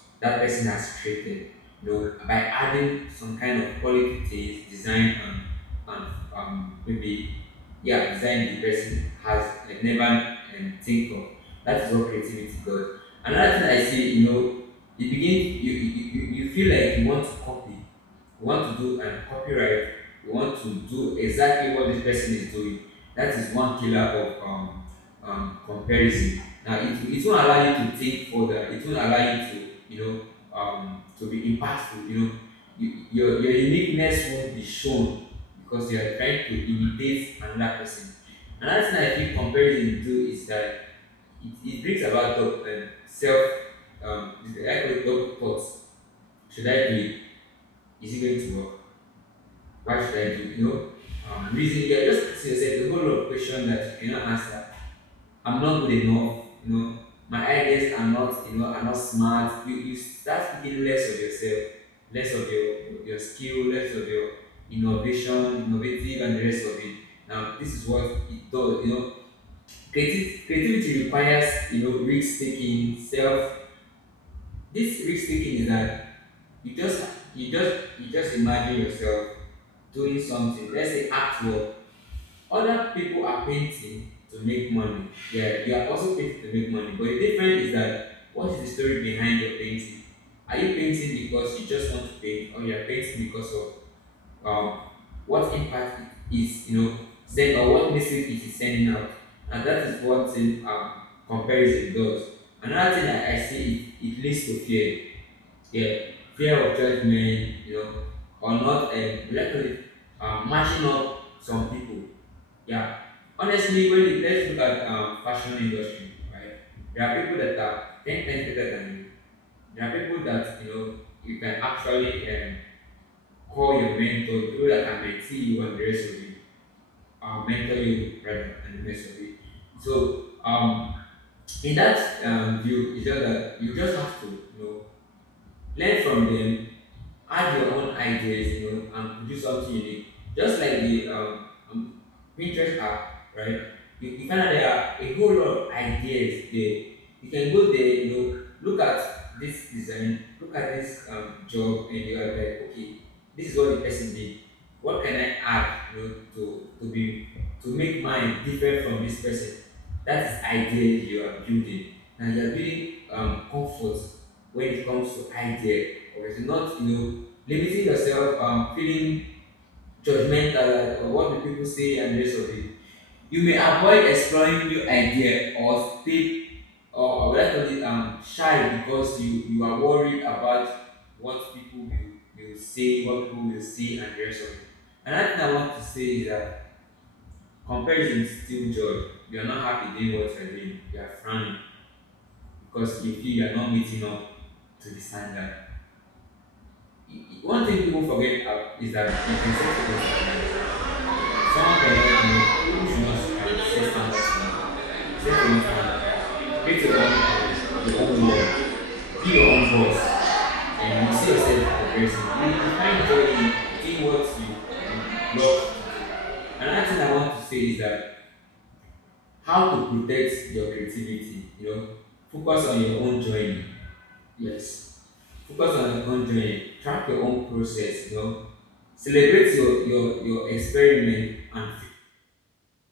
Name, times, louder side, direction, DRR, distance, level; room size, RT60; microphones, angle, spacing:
voice 1, 0.2-1.5 1.8-7.4 7.8-14.7 15.0-17.8 18.4-19.9 20.2-22.8 23.2-24.9 25.2-30.2 30.5-32.4 32.8-35.2 35.6-40.8 41.4-43.6 44.0-45.7 46.5-47.1 48.0-48.7 49.8-54.8 55.4-57.0 57.3-61.7 62.1-64.3 64.7-67.0 67.3-69.1 69.7-73.6 74.7-76.0 76.6-79.3 79.9-81.7 82.5-88.0 88.3-90.0 90.5-93.7 94.4-94.8 95.3-99.1 99.5-101.0 101.3-102.3 102.6-105.0 105.7-108.0 108.4-109.8 110.2-112.1 112.7-113.0 113.4-116.5 116.9-119.1 119.7-121.0 121.2-122.6 123.5-126.4 127.2-129.3 129.7-130.9 131.5-134.8 135.8-136.7 137.0-140.0 140.4-141.9 142.4-143.1 143.3-143.7 144.0-146.8 147.2-152.9 153.4-154.4 154.8-157.2 157.6-159.6 160.1-161.9 162.2-164.1 164.5-169.2 170.0-173.0 173.3-176.4 176.9-180.8 181.2-184.7 185.0-186.6 187.7-191.6 192.7-194.3 194.8-195.6 197.1-200.6 200.9-201.0 201.4-204.6 205.2-206.1 206.6-208.6 209.2-210.1 210.8-216.1 216.6-218.1 219.4-221.9 222.3-223.9 224.4-224.8 225.5-228.4 229.0-231.8, left 2 dB, 70° left, -7 dB, 0.5 m, -25 dB
sound 1, 199.1-217.0, right 2 dB, 90° right, 0.5 m, -25 dB
2.9 x 2.1 x 2.3 m, 0.72 s
head